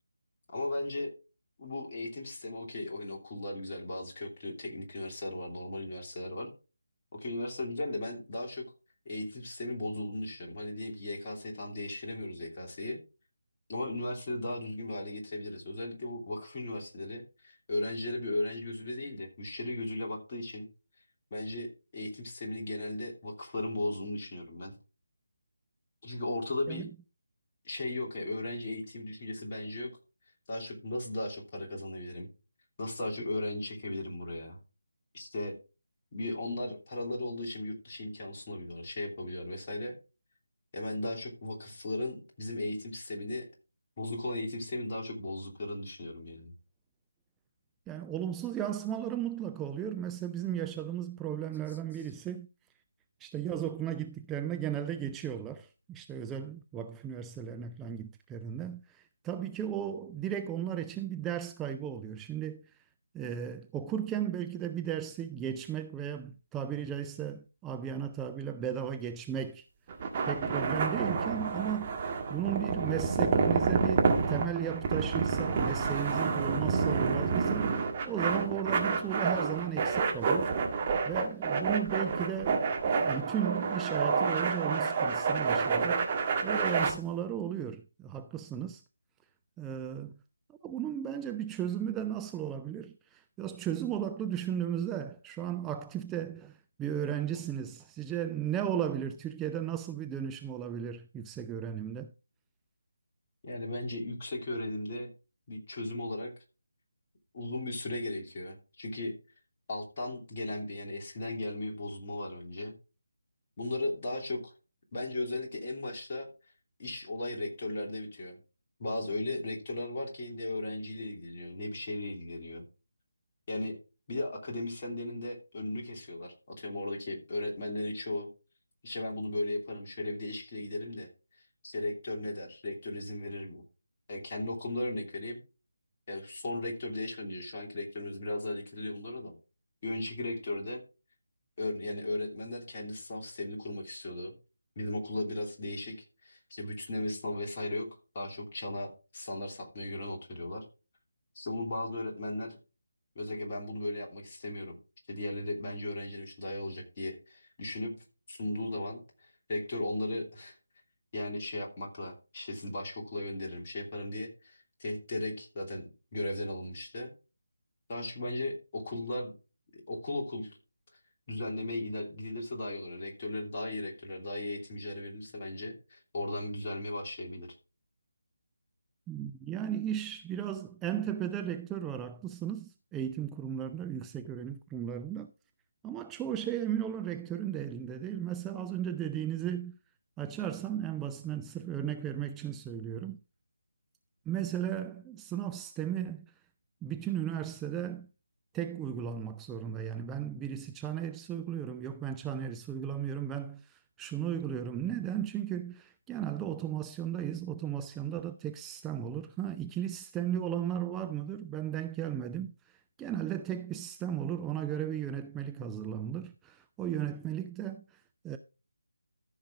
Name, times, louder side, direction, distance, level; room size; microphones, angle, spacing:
voice 1, 0.5-1.1 1.6-6.5 7.1-8.7 9.0-13.0 13.7-20.7 21.3-24.7 26.0-26.9 27.6-29.9 30.5-32.3 32.8-34.6 35.1-35.6 36.1-40.0 40.7-43.5 44.0-46.5 103.4-105.1 105.5-106.3 107.3-109.2 109.7-112.7 113.6-114.5 114.9-116.3 116.8-118.4 118.8-122.6 123.5-123.8 124.1-128.3 128.8-131.1 131.6-133.6 134.1-135.4 136.1-139.4 139.8-140.8 141.6-144.3 144.8-147.9 148.1-150.6 151.3-152.6 153.1-154.8 155.1-159.0 159.5-160.5 161.1-167.1 167.9-169.3 169.9-170.5 171.3-177.5, left 1 dB, 30° left, 3.0 m, -36 dB
voice 2, 47.9-52.5 53.2-62.8 63.1-69.7 70.3-80.8 81.1-88.8 89.6-90.1 90.6-102.1 179.1-185.3 185.8-189.8 190.2-193.2 194.3-196.3 196.8-198.1 198.5-218.4, right 10 dB, 10° right, 0.4 m, -35 dB
sound 1, 69.9-86.9, right 5 dB, 25° right, 1.7 m, -29 dB
14.0 x 6.5 x 3.6 m
figure-of-eight pair, 155°, 0 cm